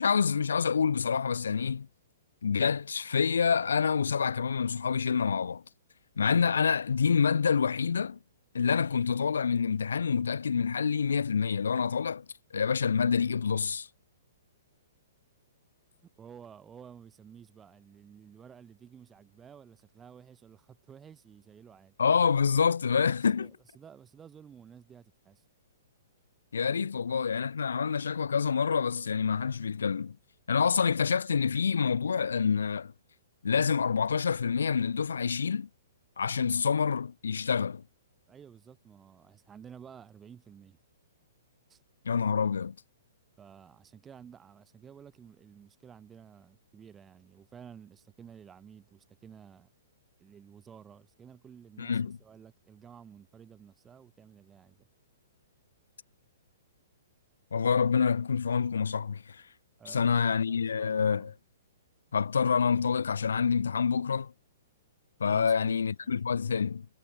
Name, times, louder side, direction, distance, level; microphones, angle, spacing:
voice 1, 0.0-1.9 2.4-5.6 6.2-8.2 8.5-12.2 12.5-13.9 22.0-23.5 26.5-30.2 30.5-32.9 33.4-35.7 36.2-37.8 42.1-42.7 51.8-52.2 57.5-59.4 59.9-61.3 62.1-64.3 65.2-66.9, left 6 dB, 75° left, 0.7 m, -27 dB
voice 2, 16.0-21.9 23.4-25.4 36.5-36.7 38.3-40.8 41.7-41.8 43.4-49.7 50.2-54.9 59.8-61.3 65.3-66.1, right 7 dB, 15° right, 4.0 m, -52 dB
figure-of-eight pair, 120°, 0 cm